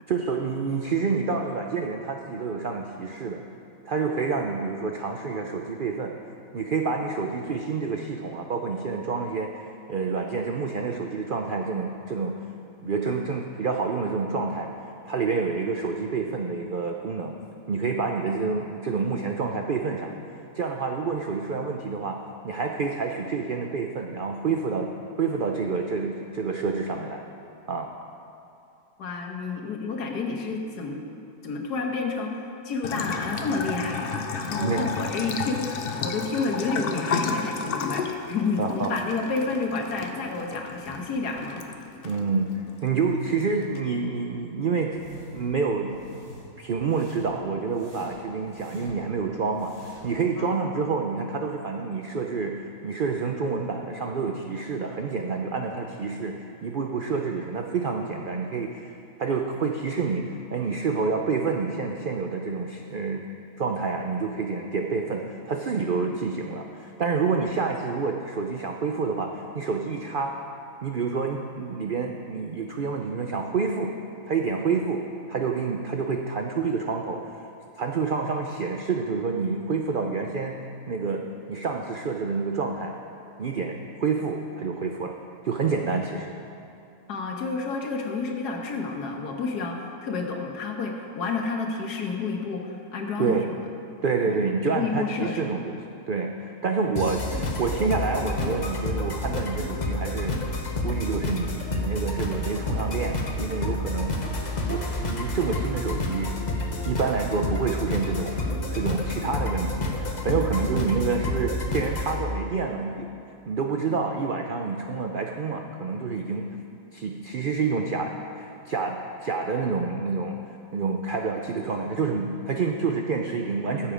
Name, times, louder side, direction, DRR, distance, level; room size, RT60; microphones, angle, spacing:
voice 1, 0.1-3.4 3.9-6.1 6.5-12.4 12.8-14.7 15.1-17.3 17.7-20.1 20.5-24.9 25.2-27.2 27.7-27.9 34.6-34.9 38.6-38.9 42.0-45.1 45.3-46.0 46.6-63.3 63.6-70.3 70.8-73.9 74.2-77.2 77.7-80.6 80.9-81.2 81.5-82.9 83.4-85.2 85.4-86.4 93.2-93.5 94.0-95.8 96.1-100.4 100.8-104.2 104.7-106.3 106.8-113.1 113.5-116.5 116.9-120.4 120.7-123.9, right 4 dB, 80° right, 3 dB, 0.4 m, -28 dB
voice 2, 29.0-31.0 31.4-41.7 50.4-50.7 87.1-93.4 94.3-94.4 94.6-95.5, left 4 dB, 85° left, 2 dB, 1.7 m, -30 dB
Bathtub (filling or washing) / Trickle dribble, 32.8-43.8, left 5 dB, 60° left, 0.6 m, -33 dB
sound 1, 44.9-45.5 45.9-46.4 46.9-47.4 47.7-49.1 49.5-50.2, right 2 dB, 45° right, 2.7 m, -46 dB
sound 2, 97.0-112.2, left 1 dB, 30° left, 1.0 m, -29 dB
14.0 x 7.3 x 5.0 m, 2.5 s
omnidirectional pair, 1.7 m